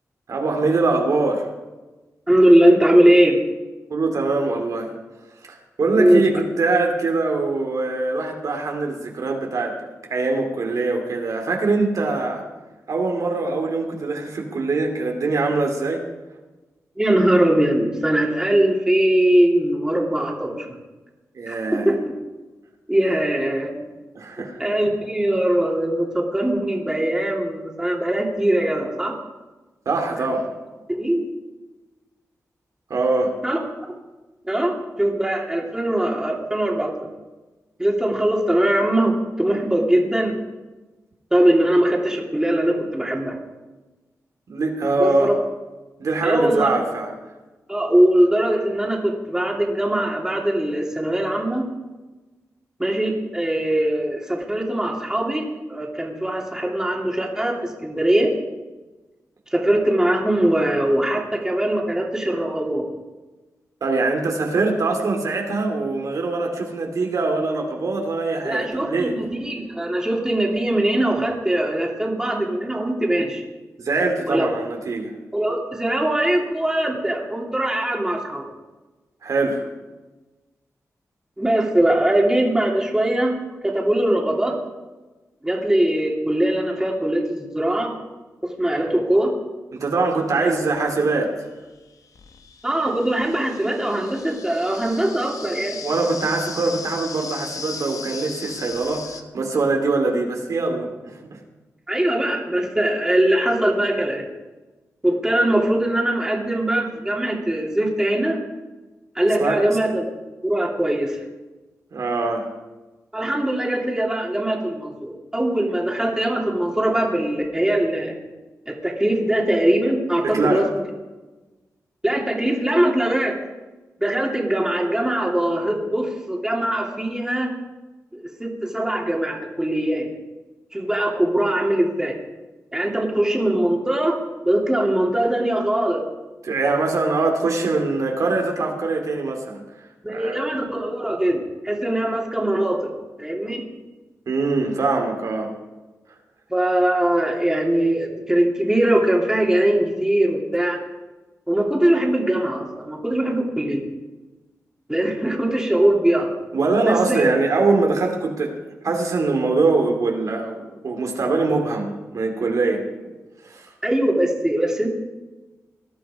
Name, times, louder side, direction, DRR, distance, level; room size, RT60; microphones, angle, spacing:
voice 1, 0.3-1.5 3.9-4.9 5.8-12.4 12.9-16.0 21.3-21.9 24.1-24.6 29.9-30.5 32.9-33.3 44.5-45.3 46.0-47.1 63.8-69.2 73.8-75.1 79.2-79.6 89.7-91.3 95.8-101.2 109.4-109.6 111.9-112.5 120.2-120.7 136.4-139.6 140.1-140.4 144.3-145.5 156.5-158.6 158.8-162.9 163.4-163.7, right 3 dB, 70° right, 2 dB, 2.7 m, -23 dB
voice 2, 2.3-3.4 5.9-6.3 17.0-20.7 21.5-22.0 22.9-23.8 24.6-29.2 30.9-31.3 33.4-33.6 34.4-37.1 37.8-40.4 41.3-43.4 45.0-45.4 46.2-46.8 47.7-51.7 52.8-58.3 59.5-62.9 68.4-73.4 74.3-74.5 75.3-78.5 81.4-83.4 83.6-84.6 85.4-87.9 88.4-89.3 90.3-90.5 92.6-95.8 101.9-104.3 105.0-108.4 109.1-110.1 110.4-111.2 113.1-118.2 118.7-120.6 122.0-123.4 124.0-127.5 128.1-130.1 130.7-132.2 132.7-134.2 134.4-136.0 140.0-142.9 143.2-143.6 146.5-150.8 151.5-153.9 154.9-156.3 156.8-157.2 163.8-164.9, right 1 dB, 10° right, -1 dB, 2.9 m, -21 dB
sound 1, 91.7-99.2, left 4 dB, 75° left, 1.3 m, -37 dB
19.5 x 12.0 x 5.0 m, 1.2 s
wide cardioid pair, 95°, 6 cm